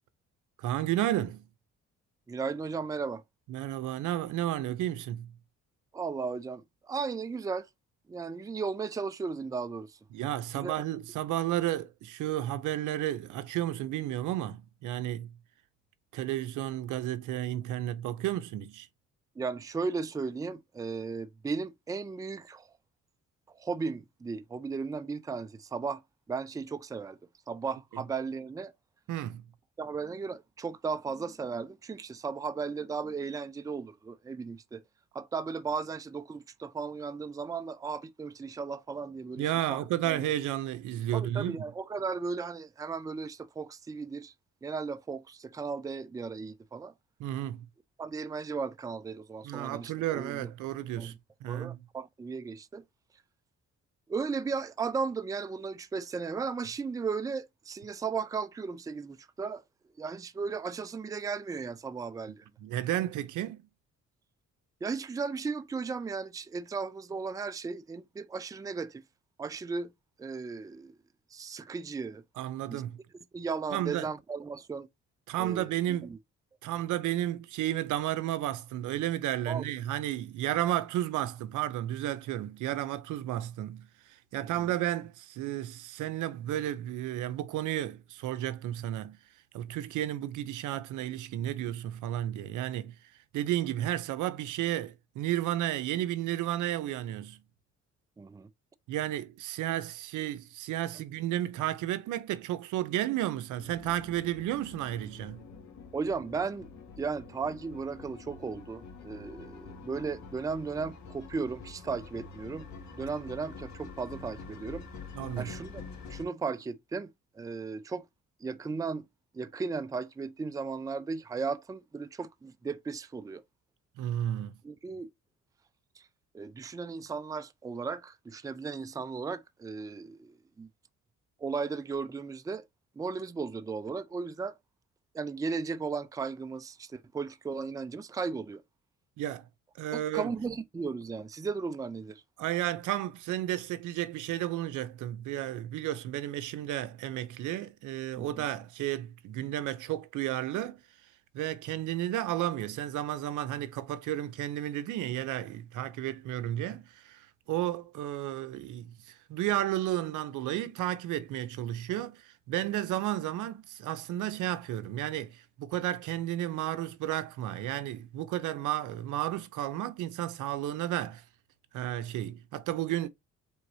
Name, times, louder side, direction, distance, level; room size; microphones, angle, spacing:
voice 1, 0.6-1.5 3.5-5.3 10.1-15.3 16.1-18.9 27.9-28.0 29.1-29.4 39.4-41.6 47.2-47.7 49.4-51.1 51.4-51.8 62.6-63.7 72.4-73.0 73.7-74.1 75.3-76.1 76.6-83.9 84.3-89.2 89.5-93.0 93.3-97.4 98.9-105.5 115.1-115.5 124.0-124.6 139.2-139.5 139.8-140.3 142.4-150.8 151.3-171.2 171.7-173.1, right 13 dB, 85° right, 0.6 m, -32 dB
voice 2, 2.3-3.2 5.9-7.7 8.1-10.0 10.5-10.7 19.4-22.7 23.5-26.0 26.3-27.2 27.5-28.7 29.8-34.8 35.1-40.3 41.1-44.3 44.6-46.9 48.0-50.5 51.0-51.1 51.5-52.8 54.1-59.6 60.0-62.4 64.8-69.0 69.4-69.9 70.2-70.9 71.3-72.2 72.7-72.8 73.3-74.9 75.4-76.2 79.5-79.6 84.4-84.7 98.2-98.5 101.0-101.1 105.9-106.7 107.0-112.7 112.9-114.8 115.4-115.8 116.1-118.1 118.4-119.1 119.3-123.4 124.6-125.1 126.0-126.1 126.3-130.7 131.4-132.6 133.0-134.5 135.1-138.6 139.9-142.2 148.2-148.5, right 5 dB, 10° right, 0.4 m, -36 dB
sound 1, 103.6-116.2, left 4 dB, 70° left, 1.5 m, -47 dB
4.7 x 3.5 x 2.6 m
cardioid pair, 90°, 30 cm